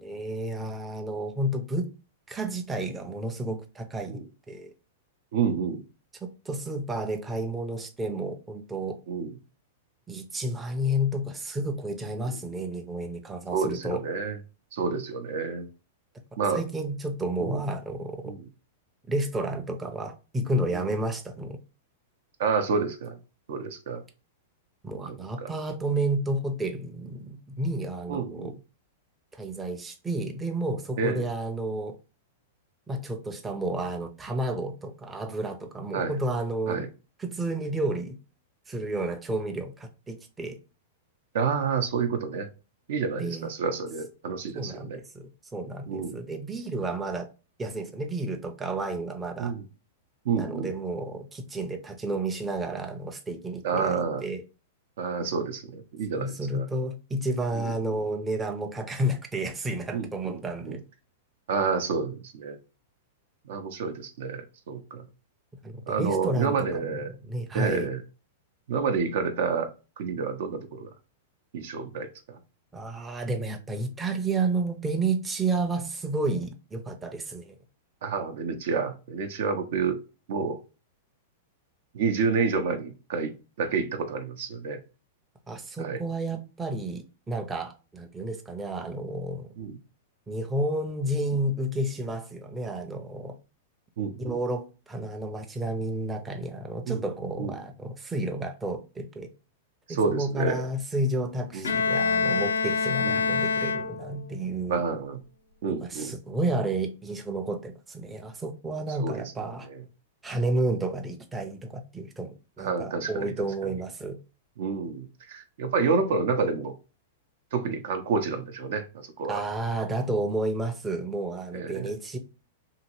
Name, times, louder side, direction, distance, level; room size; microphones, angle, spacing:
voice 1, 0.0-1.9 2.3-4.2 4.5-4.7 6.2-9.0 10.1-14.0 16.5-18.3 19.1-21.6 24.8-28.5 29.3-32.0 32.9-36.9 37.2-38.2 38.7-40.6 43.2-43.5 44.5-47.3 47.6-49.5 50.4-54.4 56.1-60.8 65.6-67.9 72.7-77.5 85.5-89.5 90.3-93.3 94.2-99.3 99.9-104.8 105.7-109.7 110.2-114.2 119.3-122.2, right 1 dB, 15° right, 0.5 m, -31 dB
voice 2, 5.3-5.8 9.1-9.3 12.2-12.4 13.5-14.4 14.7-15.7 16.4-16.6 17.4-17.6 18.3-18.4 20.7-20.8 22.4-23.2 23.5-24.0 25.1-25.5 28.1-28.6 31.0-31.3 35.9-36.2 36.7-36.9 41.3-42.5 42.9-45.0 45.9-46.2 49.4-49.6 50.2-50.7 53.6-54.2 55.0-56.7 57.5-57.7 59.9-60.8 61.5-62.6 63.4-65.1 65.9-67.1 67.5-68.0 68.7-69.7 70.0-70.9 71.5-72.4 78.0-80.0 80.3-80.6 81.9-84.8 85.8-86.0 89.6-89.8 94.0-94.4 96.9-97.1 97.4-97.6 99.9-100.7 101.5-101.8 103.0-103.3 104.7-105.2 105.6-106.1 109.0-109.8 112.6-113.7 114.6-116.7 117.5-119.4 121.5-121.9, right 5 dB, 70° right, 0.6 m, -29 dB
Bowed string instrument, 101.6-104.4, left 5 dB, 90° left, 0.4 m, -26 dB
2.8 x 2.6 x 2.8 m
hypercardioid pair, 120°, 0 cm